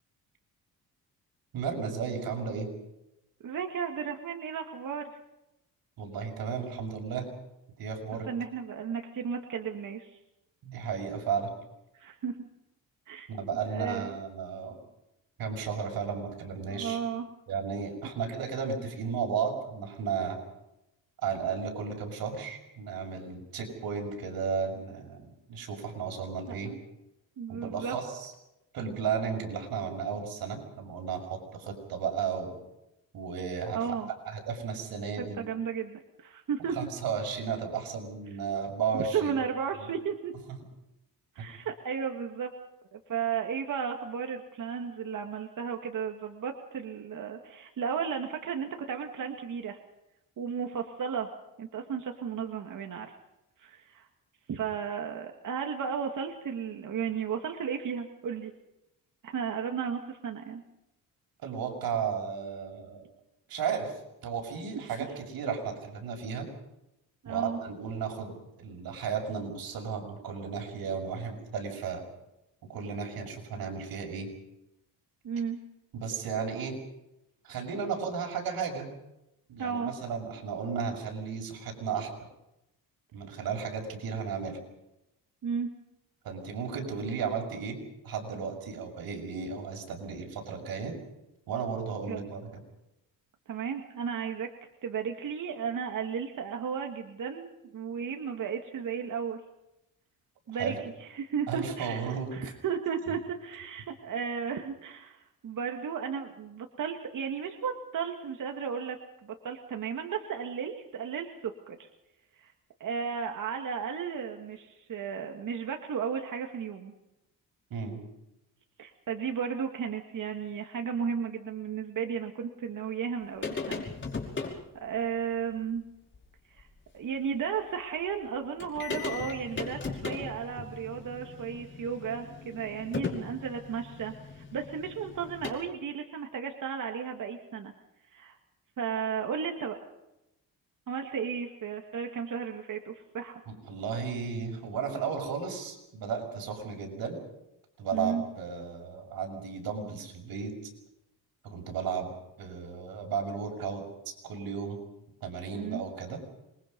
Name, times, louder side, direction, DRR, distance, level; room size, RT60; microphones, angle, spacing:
voice 1, 1.5-2.7 6.0-7.3 7.8-8.3 10.6-11.5 13.3-14.8 15.4-17.0 17.5-20.4 21.2-26.7 27.5-28.3 28.7-32.5 33.1-34.0 34.2-35.5 36.7-39.3 39.8-39.9 41.4-41.5 61.4-63.0 63.5-66.5 67.3-72.0 72.6-74.3 75.9-76.8 77.4-78.9 79.5-82.1 83.1-84.6 86.2-87.8 88.0-90.9 91.5-92.5 100.6-100.8 101.5-102.5 103.1-103.2 117.7-118.0 143.5-147.2 147.8-150.5 151.4-152.1 152.4-154.8 155.2-156.2, right 6 dB, 80° right, 3 dB, 6.6 m, -34 dB
voice 2, 3.4-5.1 8.3-10.1 11.9-12.5 13.1-13.3 13.6-14.2 16.7-17.3 26.6-26.8 27.4-27.9 33.7-34.1 35.2-36.8 38.9-40.3 41.4-42.5 42.9-49.8 50.4-51.3 51.6-53.1 53.6-54.1 54.5-58.5 59.2-60.6 67.2-67.6 75.2-75.6 79.6-79.9 85.4-85.7 92.1-92.2 93.5-94.5 94.8-99.4 100.5-100.7 101.0-105.2 105.4-109.0 109.2-111.9 112.4-112.5 112.8-116.9 118.8-123.8 124.4-125.8 126.5-126.7 126.9-137.7 138.1-138.4 138.8-139.8 140.9-143.4 147.9-148.2 155.5-155.8, right 7 dB, 60° right, 3 dB, 2.3 m, -34 dB
sound 1, 123.4-124.6 126.1-126.2 126.6-126.7 128.3-128.4 128.6-135.5, left 4 dB, 35° left, 5.3 m, -38 dB
27.0 x 23.0 x 5.4 m, 0.89 s
cardioid pair, 105°, 35 cm